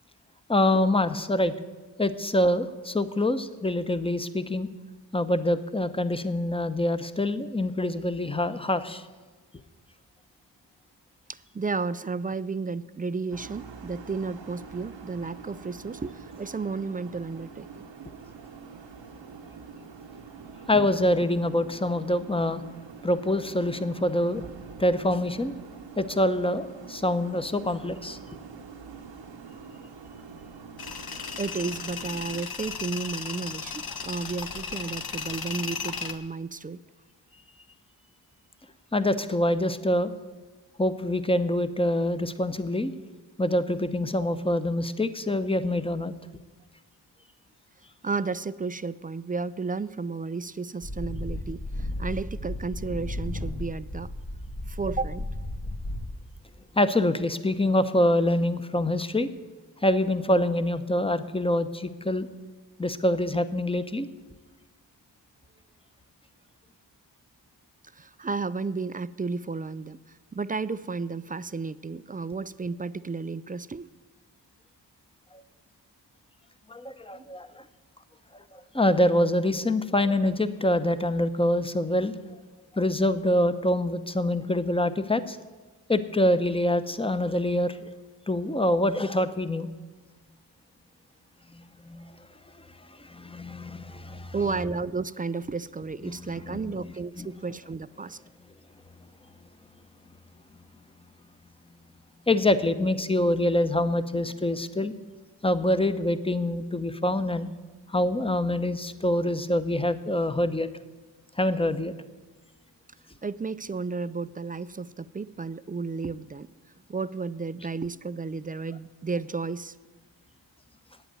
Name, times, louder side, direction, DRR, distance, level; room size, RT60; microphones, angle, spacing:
voice 1, 0.5-1.5 2.0-4.7 5.1-9.0 20.7-22.6 23.0-24.4 24.8-25.5 26.0-28.2 38.9-40.1 40.8-42.9 43.4-46.1 56.7-59.3 59.8-62.3 62.8-64.1 76.7-77.6 78.5-82.2 82.7-85.4 85.9-87.9 88.3-89.7 91.5-92.1 93.0-94.3 96.0-96.8 97.2-97.3 102.3-104.9 105.4-107.5 107.9-110.7 111.4-111.9, left 1 dB, 10° left, 11 dB, 0.8 m, -25 dB
voice 2, 11.3-17.7 31.1-36.8 48.0-54.1 54.7-55.3 67.9-70.0 70.3-73.9 77.1-77.3 94.3-98.2 113.2-116.5 116.9-119.8, right 4 dB, 20° right, 16 dB, 0.3 m, -33 dB
sound 1, 13.3-32.4, right 5 dB, 70° right, 1.1 m, -45 dB
Tools, 30.8-36.1, left 5 dB, 55° left, 1.0 m, -35 dB
sound 2, 50.8-56.1, left 1 dB, 75° left, 1.9 m, -34 dB
9.1 x 8.1 x 8.9 m, 1.3 s
cardioid pair, 40°, 45 cm